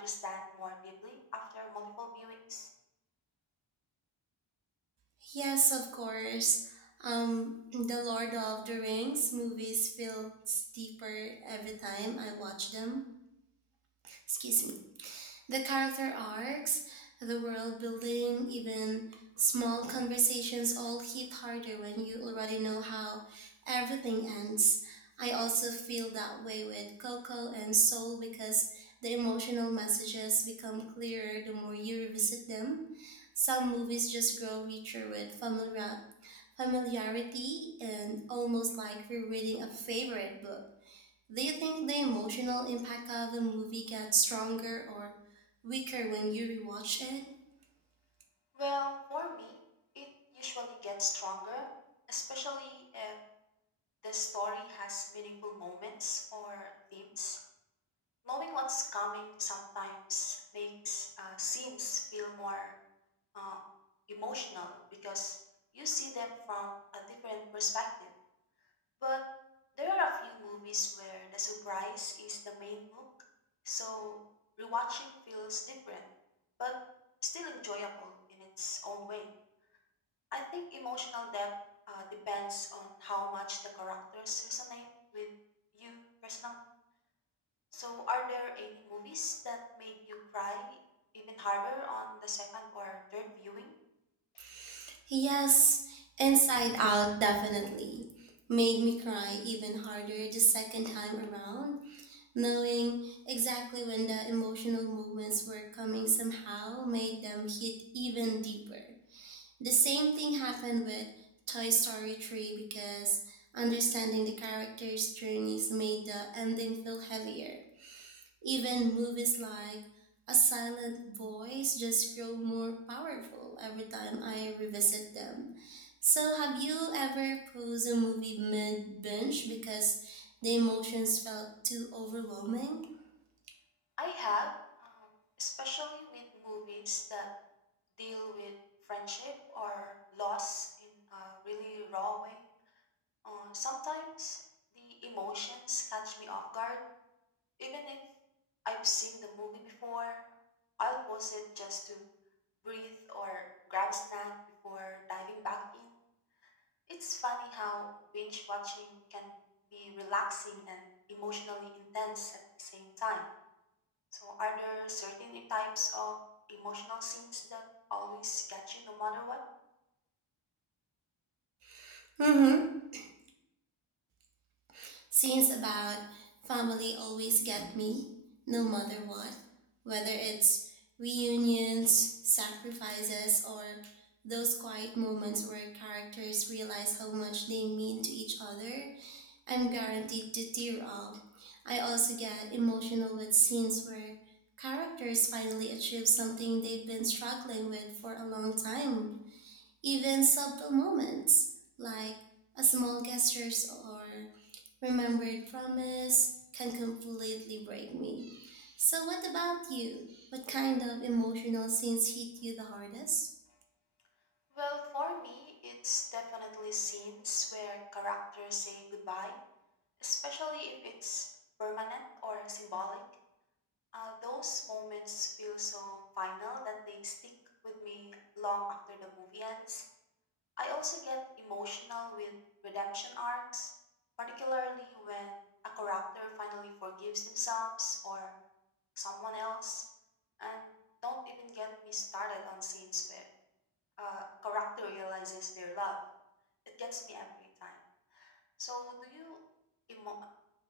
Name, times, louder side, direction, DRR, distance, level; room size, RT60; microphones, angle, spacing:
voice 1, 0.0-2.7 48.5-49.6 49.9-50.1 50.3-51.7 52.1-53.2 54.0-57.4 58.2-62.7 63.3-63.6 64.1-65.4 65.7-68.1 69.0-69.2 69.8-73.0 73.7-74.2 74.6-76.0 76.6-76.7 77.2-79.3 80.3-81.5 81.9-84.9 85.1-85.3 85.7-86.6 87.7-90.8 91.1-93.7 134.0-134.5 134.8-135.1 135.4-137.3 138.0-138.5 138.9-142.4 143.2-144.4 144.8-146.8 147.6-148.0 148.6-150.2 150.8-152.0 152.6-153.4 153.7-154.3 154.6-155.9 157.0-159.3 159.7-163.2 164.2-166.1 166.5-167.6 167.9-169.4 214.5-219.4 220.0-221.3 221.6-223.0 223.9-227.3 227.6-229.8 230.6-232.3 232.6-233.7 234.2-235.3 235.8-238.3 239.0-239.8 240.4-240.7 241.0-243.2 244.0-246.0 246.8-247.8 248.1-248.3 248.6-249.4 249.9-250.3, left 3 dB, 55° left, 3 dB, 0.7 m, -39 dB
voice 2, 5.2-13.0 14.0-36.0 36.2-47.3 94.4-119.8 120.3-132.8 171.6-172.6 172.9-173.1 174.7-178.0 178.5-179.4 179.8-194.1 194.6-201.5 201.8-202.1 202.5-213.3, right 4 dB, 90° right, 3 dB, 0.7 m, -34 dB
5.0 x 2.4 x 2.3 m, 0.84 s
wide cardioid pair, 90°, 49 cm